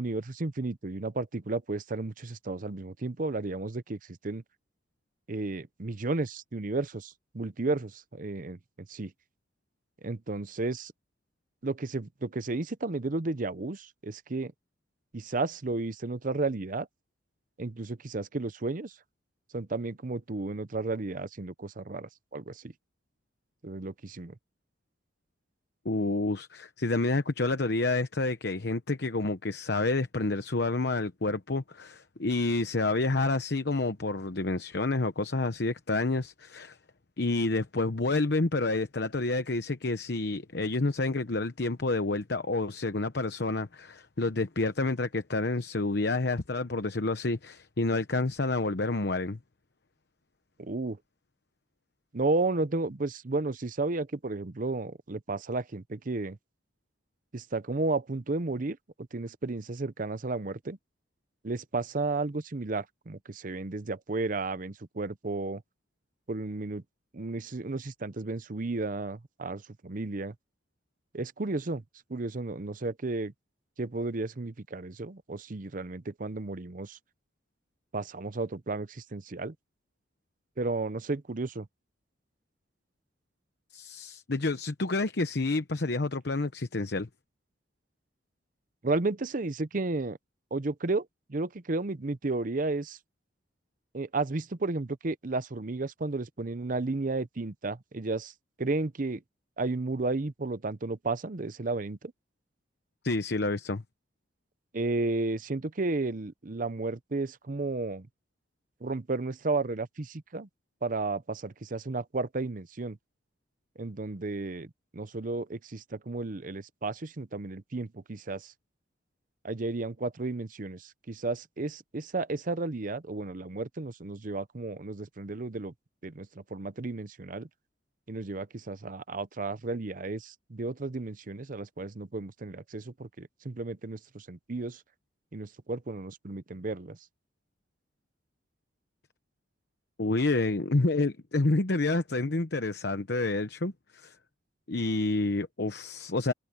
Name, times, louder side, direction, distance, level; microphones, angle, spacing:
voice 1, 0.0-4.0 4.2-4.4 5.3-8.6 8.9-9.1 10.0-10.9 11.6-14.5 15.1-16.9 17.6-18.9 19.5-22.7 23.6-24.3 50.6-51.0 52.1-56.4 57.3-58.8 59.1-60.8 61.4-65.6 66.3-66.8 67.1-70.3 71.1-71.8 72.1-73.3 73.8-77.0 77.9-79.5 80.6-81.7 88.8-90.2 90.5-93.0 93.9-98.3 98.6-99.2 99.6-102.1 104.7-108.1 108.8-110.5 110.8-113.0 113.8-114.7 114.9-118.5 119.4-125.7 126.0-127.5 128.1-134.8 135.3-137.0, right 3 dB, 50° right, 0.8 m, -33 dB
voice 2, 25.8-36.8 37.2-49.4 83.7-87.1 103.0-103.8 140.0-144.1 144.7-146.3, left 2 dB, 65° left, 1.0 m, -29 dB
head